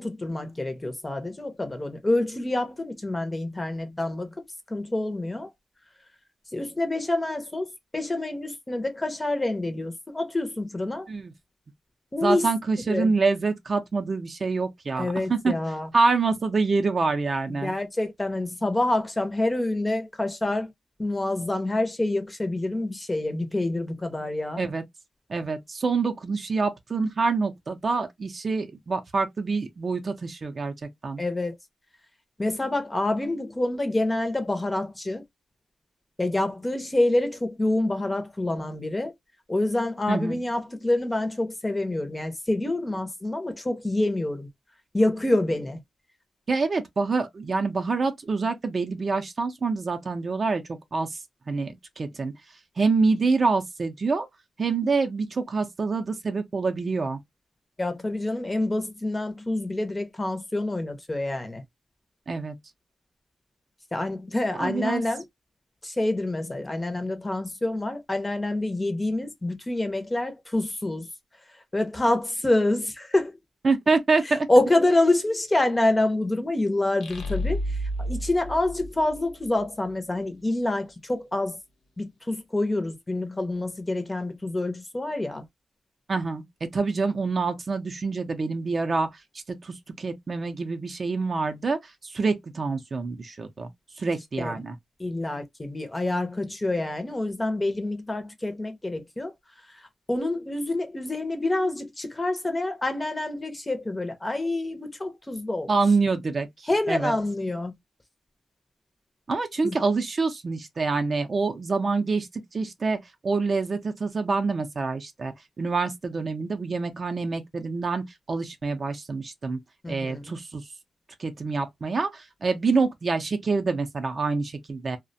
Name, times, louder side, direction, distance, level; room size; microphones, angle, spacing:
voice 1, 0.0-4.4 4.7-5.5 6.5-11.1 12.1-12.5 12.9-13.1 15.0-15.9 17.6-20.7 21.0-24.6 31.2-31.5 32.4-35.2 36.2-39.1 39.5-44.5 44.9-45.8 57.8-61.6 63.9-65.2 65.8-71.1 71.7-73.4 74.5-77.6 78.0-81.6 82.0-85.4 94.4-94.5 95.0-99.3 99.7-99.8 100.1-105.7 106.7-107.7 109.6-109.7 119.8-120.3, left 2 dB, 15° left, 0.5 m, -27 dB
voice 2, 12.2-15.5 15.9-17.7 24.6-24.8 25.3-30.7 31.0-31.2 40.1-40.4 46.5-50.6 50.9-51.2 51.5-52.3 52.8-54.3 54.6-57.2 62.3-62.5 64.6-65.0 73.6-74.5 86.1-86.4 86.7-89.1 89.6-93.7 94.0-94.7 105.7-107.1 109.3-112.3 112.5-113.0 113.2-119.6 119.9-120.6 121.2-125.0, right 4 dB, 40° right, 0.5 m, -26 dB
sound 1, 77.0-79.6, equal, 85° left, 0.8 m, -31 dB
2.4 x 2.1 x 2.6 m
wide cardioid pair, 120°, 0 cm